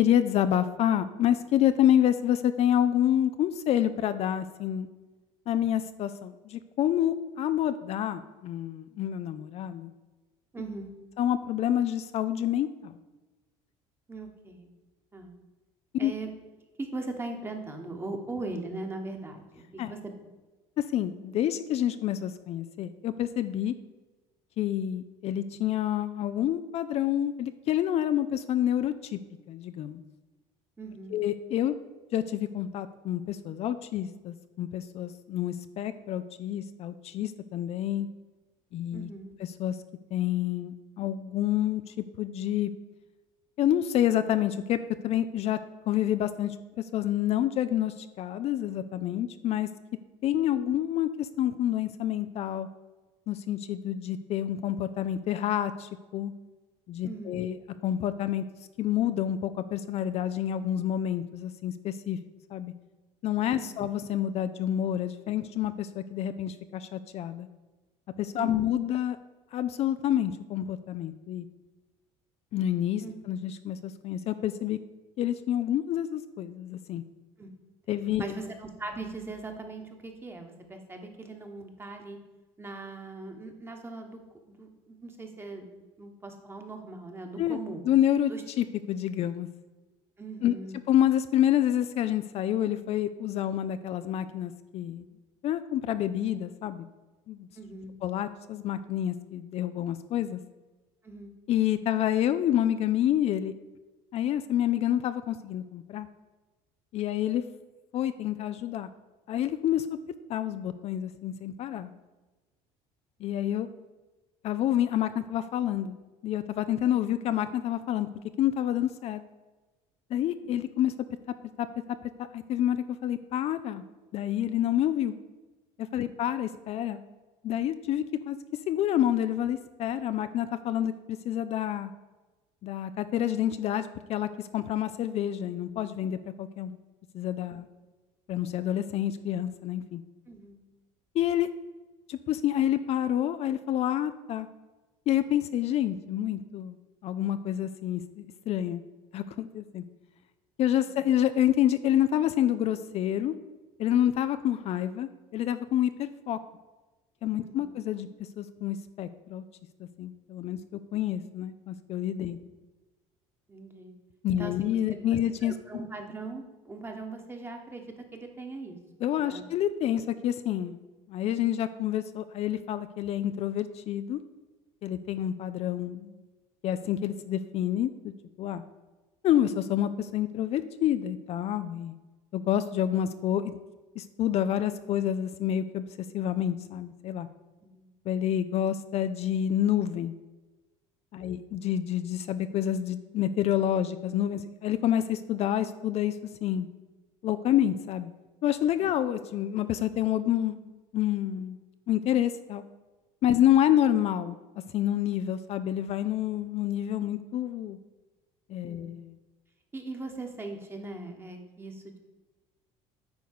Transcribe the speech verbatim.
Queria desabafar, mas queria também ver se você tem algum conselho para dar, assim, na minha situação, de como abordar um o meu namorado Uhum. são a problemas de saúde mental. Ok, tá. Eh, o que que você está enfrentando? Ou ou ele, né, na verdade. O que que É, você assim, desde que a gente começou a se conhecer, eu percebi que ele tinha algum padrão, ele que ele não era uma pessoa neurotípica, digamos. Uhum. Porque eu já tive contato com pessoas autistas, com pessoas no espectro autista, autista também, e Uhum. pessoas que têm algum tipo de eu não sei exatamente o que, porque eu também já convivi bastante com pessoas não diagnosticadas exatamente, mas que têm alguma questão com doença mental, no sentido de ter um comportamento errático, de Uhum. ter a comportamentos que mudam um pouco a personalidade em alguns momentos, assim, específicos, sabe. Não é só Ok. você mudar de humor, é diferente de uma pessoa que de repente fica chateada. A pessoa Uhum. muda absolutamente o comportamento e no início, quando a Uhum. gente começou a se conhecer, eu percebi que ele tinha algumas dessas coisas, assim. Hum. Teve Mas você não sabe dizer exatamente o que que é, você percebe que ele não está ali na na zona do co do não sei se é não posso falar o normal, né, do É, do comum, dos neurotípico, digamos. Hum, tipo, Uhum. uma das primeiras vezes que a gente saiu, ele foi usar uma daquelas máquinas que pra comprar bebida, sabe, Uhum. chocolate, essas maquininhas que derrubam as coisas. Uhum. E estava eu e uma amiga minha e ele. Aí essa minha amiga não estava conseguindo comprar, e aí ele foi tentar ajudar. Aí ele começou a apertar os botões, assim, sem parar. E aí eu estava ouvindo, a máquina estava falando, e eu estava tentando ouvir o que a máquina estava falando, por que que não estava dando certo. Daí ele começou a apertar, apertar, apertar, apertar, aí teve uma hora que eu falei: "Para!". Daí ele não me ouviu. Eu falei: "Para, espera". Daí eu tive que quase que segurar a mão dele, eu falei: "Espera, a máquina tá falando que precisa da da carteira de identidade, porque ela quis comprar uma cerveja e não pode vender pra qualquer um, precisa da pra não ser adolescente, criança, né, enfim". Uhum. E ele, tipo assim, aí ele parou, aí ele falou: "Ah, tá". E aí eu pensei: "Gente, muito alguma coisa assim es estranha tá acontecendo". Eu já sei eu já eu entendi, ele não estava sendo grosseiro, ele não estava com raiva, ele estava com hiperfoco, que é muito uma coisa de pessoas com espectro autista, assim, pelo menos que eu conheço, né, com as que eu lidei. Entendi. E Então, assim, aí você você ele tinha por um padrão um padrão você já acredita que ele tenha isso, Eu acho que né? ele tem, só que assim, aí a gente já conversou, aí ele fala que ele é introvertido, que ele tem um padrão que é assim que ele se define, do tipo: "Ah, não, eu só sou uma pessoa introvertida e tal, e eu gosto de algumas coi", estuda várias coisas, assim, meio que obsessivamente, sabe, sei lá. Ele gosta de nuvem, aí de de de saber coisas de meteorológicas, nuvens, aí ele começa a estudar, estuda isso, assim, loucamente, sabe. Eu acho legal, assim, uma pessoa ter um ob um um um interesse e tal, mas não é normal, assim, num nível, sabe, ele vai num num nível muito, eh E e você sente, né, eh, que isso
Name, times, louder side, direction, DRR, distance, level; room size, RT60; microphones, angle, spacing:
voice 1, 0.0-4.9 5.5-9.9 11.2-12.9 15.9-16.1 19.8-19.9 20.8-23.7 24.6-29.2 29.5-30.0 31.1-31.7 32.1-38.1 38.7-39.1 39.6-39.8 40.1-42.7 43.6-44.8 45.0-45.6 45.9-46.5 46.9-49.7 50.2-52.7 53.3-56.3 56.9-57.6 57.8-58.4 58.8-62.2 62.5-62.7 63.2-67.5 68.2-69.2 69.5-71.4 72.5-74.8 75.2-77.0 77.9-78.2 87.4-87.6 87.9-88.3 88.6-89.5 90.4-90.5 90.9-95.0 95.4-96.9 97.3-97.5 98.0-100.4 101.5-103.5 104.1-106.1 106.9-107.4 107.9-108.9 109.3-110.0 110.3-111.9 113.2-113.7 114.4-116.0 116.2-118.1 118.4-119.2 120.1-120.9 121.6-121.7 122.3-123.8 124.1-125.2 125.8-127.0 127.4-128.4 128.7-131.9 132.6-136.8 137.1-137.7 138.3-140.0 141.1-141.5 142.1-144.5 145.1-146.8 147.0-148.8 149.1-149.8 150.6-153.3 153.8-156.4 157.2-158.1 158.4-159.4 159.8-162.4 164.2-165.5 169.0-170.8 171.1-174.2 174.8-176.1 176.6-178.1 178.4-178.6 179.2-181.9 182.3-183.5 184.0-185.8 186.1-187.3 188.1-190.1 191.1-196.2 196.4-196.7 197.2-198.1 198.4-201.6 201.9-202.6 203.2-204.4 204.7-207.8 208.5-209.1, left 11 dB, 50° left, 11 dB, 0.5 m, -28 dB
voice 2, 10.5-10.9 14.1-14.7 15.1-15.3 16.0-16.3 16.8-20.0 30.8-31.2 38.9-39.3 57.0-57.4 63.5-63.8 68.3-68.7 73.0-73.1 77.4-77.5 78.2-82.2 82.6-84.2 84.5-85.6 86.0-87.9 88.3-88.4 90.2-90.8 97.6-97.9 101.0-101.3 120.4-120.5 126.0-126.2 137.5-137.6 140.3-140.6 150.8-151.0 157.4-157.7 162.2-162.3 163.5-163.9 164.4-164.7 165.4-168.8 169.2-169.4 187.6-187.9 191.1-191.5 198.8-198.9 203.3-203.6 208.6-208.9 209.7-212.0, right 2 dB, 15° right, 4 dB, 1.4 m, -40 dB
9.4 x 4.0 x 6.6 m, 1.2 s
supercardioid pair, 105°, 13 cm